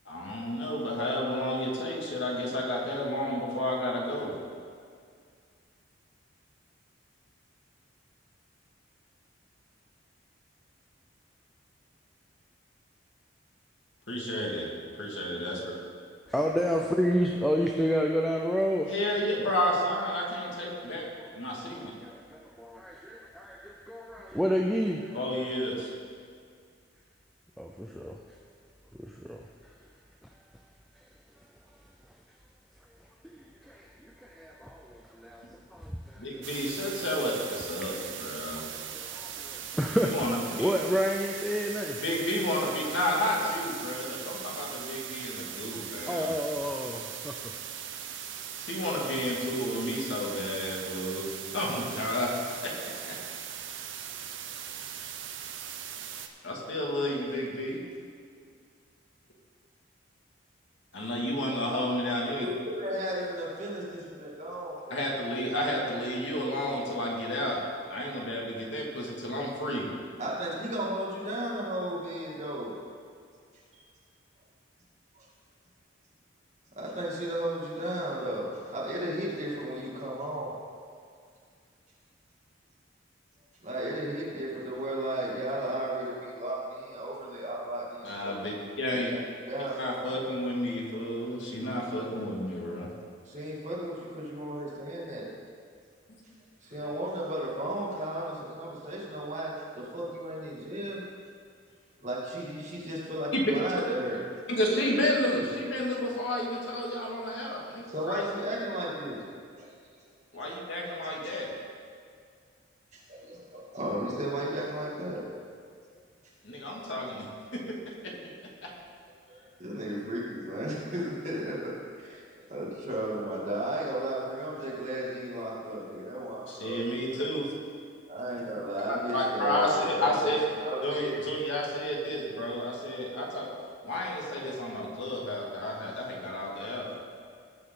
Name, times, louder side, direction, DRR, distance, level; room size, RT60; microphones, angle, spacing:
voice 1, 0.1-4.3 14.1-14.7 15.0-15.7 18.9-21.0 21.4-21.9 25.1-25.9 36.2-38.6 40.0-40.7 42.0-46.3 48.6-51.3 51.5-52.3 52.6-52.7 53.0-53.2 56.4-57.8 60.9-62.5 64.9-67.6 67.9-69.9 88.0-89.1 89.8-92.9 96.8-97.0 103.3-103.4 104.5-108.2 110.3-111.5 116.4-117.3 117.5-117.8 118.0-118.1 118.6-118.7 126.6-127.5 128.9-130.4 130.8-133.5 133.8-137.0, left 1 dB, 75° left, -3 dB, 2.2 m, -31 dB
voice 2, 16.3-18.9 21.7-21.9 22.8-25.2 27.6-28.2 29.0-29.4 33.2-33.3 33.6-35.4 35.7-36.3 38.4-40.1 40.6-42.0 46.1-47.4, equal, ahead, 1 dB, 0.4 m, -30 dB
sound 1, 36.4-56.3, right 9 dB, 80° right, 0.8 m, -40 dB
voice 3, 62.4-65.0 70.2-72.8 75.1-75.3 76.8-80.6 83.6-88.4 88.9-89.2 89.4-90.1 93.2-95.3 96.6-101.0 102.0-104.2 107.9-109.2 109.6-109.7 110.4-110.5 111.2-111.3 112.9-115.3 119.0-122.2 122.5-127.4 128.1-130.3 130.6-131.3, right 1 dB, 35° right, -6 dB, 2.4 m, -35 dB
19.0 x 6.5 x 3.8 m, 2.2 s
head